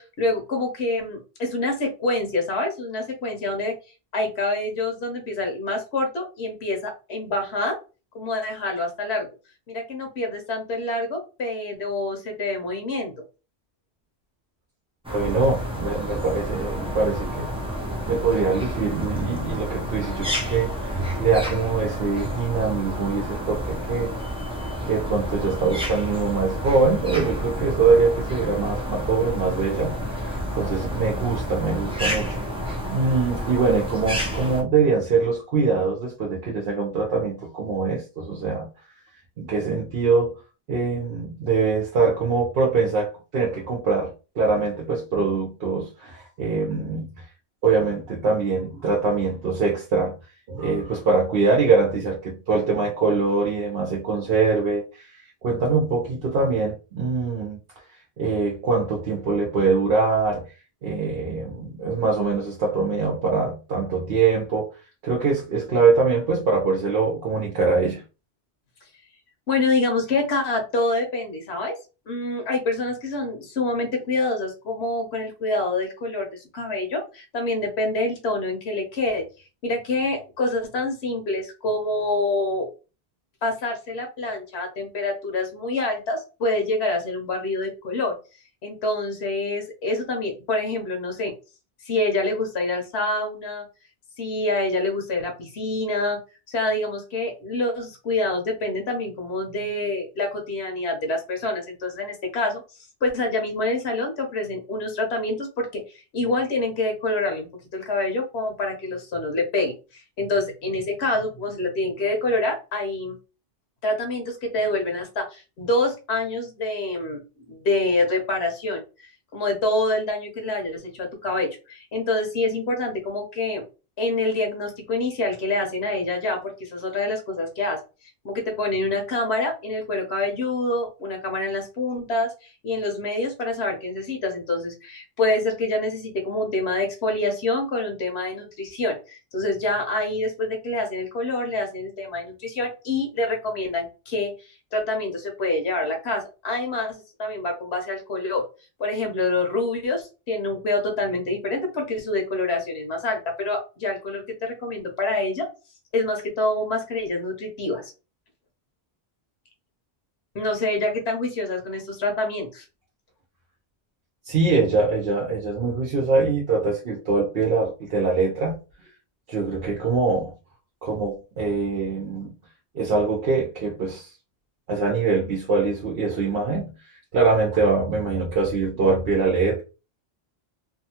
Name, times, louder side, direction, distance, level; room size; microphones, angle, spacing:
voice 1, 0.0-3.7 4.1-7.8 8.1-9.3 9.7-13.1 69.5-71.7 72.1-79.2 79.6-82.7 83.4-88.1 88.6-91.3 91.8-93.6 94.2-96.2 96.5-102.6 103.0-113.2 113.8-117.2 117.5-118.8 119.3-123.6 124.0-127.8 128.2-148.4 148.8-155.5 155.9-157.9 160.3-162.6, left 2 dB, 85° left, 1.0 m, -26 dB
sound 1, 15.0-34.6, equal, 10° right, 0.4 m, -30 dB
voice 2, 15.1-17.5 18.1-24.1 24.8-32.4 32.7-38.7 39.4-40.4 40.7-47.2 47.6-50.2 50.5-55.1 55.4-57.6 58.2-60.5 60.8-64.7 65.0-68.0 164.3-168.6 169.3-170.3 170.8-172.3 172.7-174.1 174.7-176.7 177.1-179.6, right 4 dB, 65° right, 0.9 m, -23 dB
2.7 x 2.2 x 2.8 m
omnidirectional pair, 1.0 m